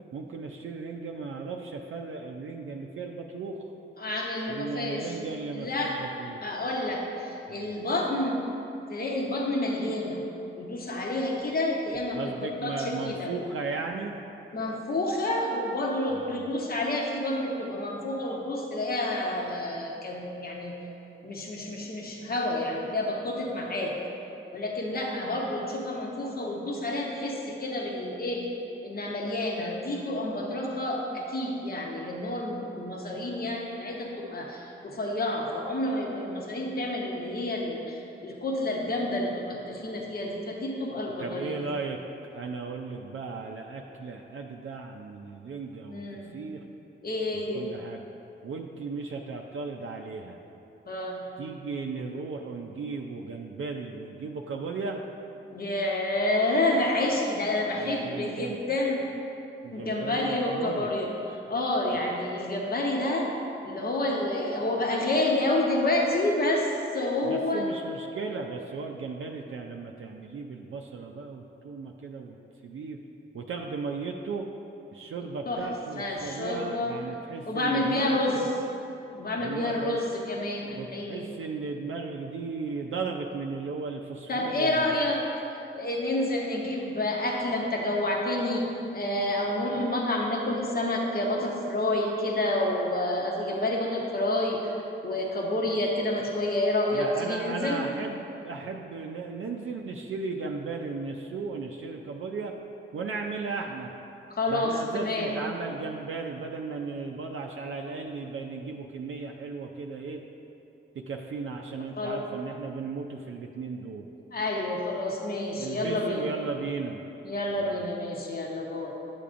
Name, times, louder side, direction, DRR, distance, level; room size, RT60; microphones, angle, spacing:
voice 1, 0.1-3.7 4.5-6.4 7.5-7.7 12.1-14.2 16.1-16.5 41.2-42.0 42.3-46.6 47.5-48.1 48.4-50.4 51.4-55.0 57.8-58.6 59.6-61.0 67.2-72.4 72.6-73.0 73.3-74.5 74.9-78.5 79.4-80.0 80.7-85.1 96.9-102.6 102.9-103.9 104.5-110.2 110.9-114.1 115.6-117.0 117.6-117.8, right 4 dB, 75° right, 1 dB, 0.5 m, -36 dB
voice 2, 4.0-5.1 5.5-6.0 6.4-8.4 8.9-10.2 10.6-13.3 14.5-20.8 21.2-24.0 24.5-28.5 28.8-41.6 45.9-46.3 47.0-47.6 50.9-51.2 55.5-59.0 59.7-63.3 63.6-67.7 75.5-75.7 76.0-77.0 77.5-78.4 79.1-81.3 84.3-85.2 85.5-88.7 88.9-94.8 95.0-97.9 104.3-105.4 111.9-112.2 114.2-116.3 117.2-118.9, left 1 dB, 45° left, -1 dB, 1.0 m, -29 dB
9.8 x 6.9 x 2.5 m, 2.8 s
cardioid pair, 60°, 21 cm